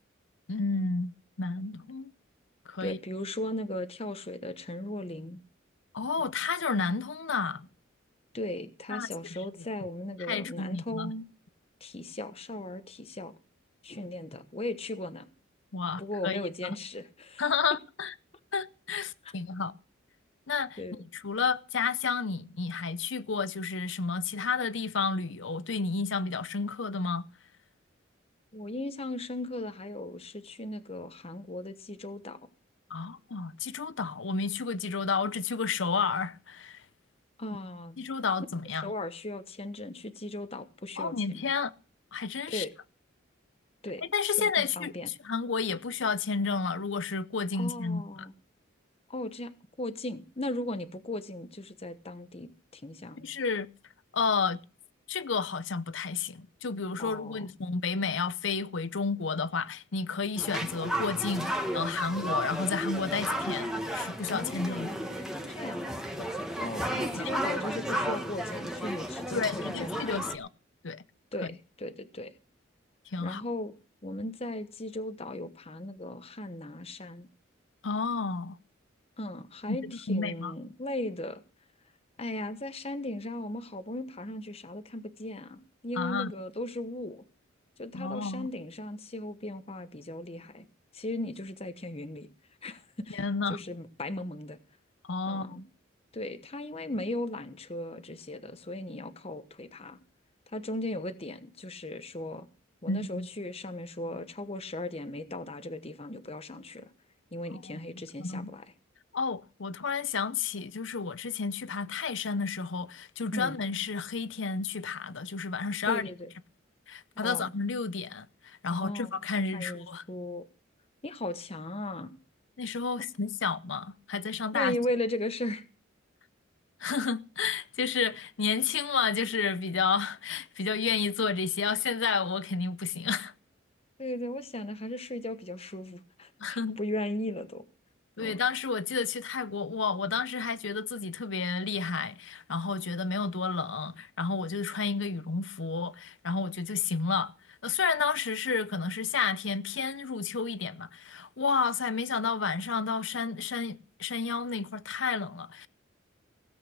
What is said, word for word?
嗯，南通可对，以。比如说那个跳水的陈若琳，哦，他就是南通的，对，她那小时候确实在我们那太出个南名了。通体校少儿体校训练的，我也去过呢，哇，不过我没有可以的，坚持。挺好。那你对，除了家乡，你你还去过就是什么其他的地方旅游，对你印象比较深刻的吗？我印象深刻的还有是去那个韩国的济州岛。哦，济州岛，我没去过济州岛，我只去过首尔。啊，济州岛那个首怎么样？尔需要签证，去济州岛不需哦，要签证。免签，还真是。对哎，对，但是所以现在去更方便。去韩国也不需要签证了，如果是过境签的话，哦哦，这样过境。那如果你不过境，就是在当地停下呢？就是呃，这个好像不太行。就比如说，如果你哦从北美要飞回中国的话，你可以选择过境呃韩国，然后在韩国待几天，是不需要签证的。这样子。哦，那济州岛就是不需要过境，你去你直接对，你去到中国。去就行。对，可以，对对对对。然挺好。后我们在济州岛有爬那个汉拿山。哦，嗯，还你觉得很美吗？挺累的。哎呀，在山顶上，我们好不容易爬上去，啥都看不见啊，因为那啊，个都是雾。就它到山哦，顶上，气候变化比较厉害，其实你就是在一片云里，天呐，就是白蒙蒙的。哦，嗯，对，它因为没有缆车这些的，所以你要靠腿爬。它中间有个点，就是说我那时候嗯，去上面说，超过十二点没到达这个地方就不要上去了，因为你天黑之前下不来。哦，我突然想起，就是我之前去爬泰山的时候，就专嗯，门是黑天去爬的，就是晚上十二点对对对。爬到早哦上六点，然后正好哦，看日出。看日出，你好强啊！那时候很小嘛，还在上大学，愿意为了这个事儿。就是年轻嘛，就是比较比较愿意做这些。要现在我肯定不行。对对对，我想着还是睡觉比较舒服，不愿意了都。对，嗯当时我记得去泰国，哇，我当时还觉得自己特别厉害，然后觉得没有多冷，然后我就穿一个羽绒服，然后我觉得就行了。呃，虽然当时是可能是夏天偏入秋一点吧，哇塞，没想到晚上到山山山腰那块儿太冷了，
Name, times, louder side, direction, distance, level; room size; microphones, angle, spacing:
voice 1, 0.5-1.1 1.4-2.1 2.7-3.0 5.9-7.7 8.9-9.1 10.3-11.1 15.7-16.7 17.4-18.1 18.5-19.7 20.5-20.8 21.1-27.3 32.9-36.8 38.0-38.9 41.0-41.7 42.1-42.6 44.0-44.9 45.2-48.3 53.2-53.7 54.1-54.6 55.1-64.9 66.2-66.3 67.2-67.3 69.3-70.5 70.8-71.0 73.1-73.4 77.8-78.6 79.7-79.8 80.1-80.5 86.0-86.3 87.9-88.5 93.1-93.6 95.0-95.6 102.9-103.3 107.5-107.8 108.2-108.5 109.1-116.1 116.9-120.0 122.6-124.8 126.8-133.3 136.4-136.8 138.2-147.3 147.6-155.7, left 5 dB, 65° left, 0.7 m, -31 dB
voice 2, 2.8-5.4 8.3-11.3 11.8-13.3 13.8-15.3 16.0-17.4 19.0-19.1 20.8-21.0 28.5-32.4 37.4-38.0 38.8-41.4 42.5-42.7 43.8-44.0 44.4-45.1 47.5-48.3 49.1-49.5 49.8-53.3 57.0-57.5 64.3-65.9 66.6-70.2 71.3-71.5 71.8-72.3 73.2-73.7 74.0-77.3 79.2-81.4 82.2-87.2 87.8-90.7 90.9-92.3 92.6-93.2 93.5-94.6 95.2-95.7 96.1-100.0 100.5-102.5 102.8-106.9 107.3-108.6 113.3-113.6 115.8-116.3 117.2-117.5 118.7-119.1 119.5-120.5 121.0-122.1 124.5-125.6 134.0-137.6 138.2-138.4, left 1 dB, 30° left, 1.1 m, -37 dB
sound 1, 60.3-70.4, right 1 dB, 5° right, 1.4 m, -33 dB
16.5 x 8.4 x 6.3 m
head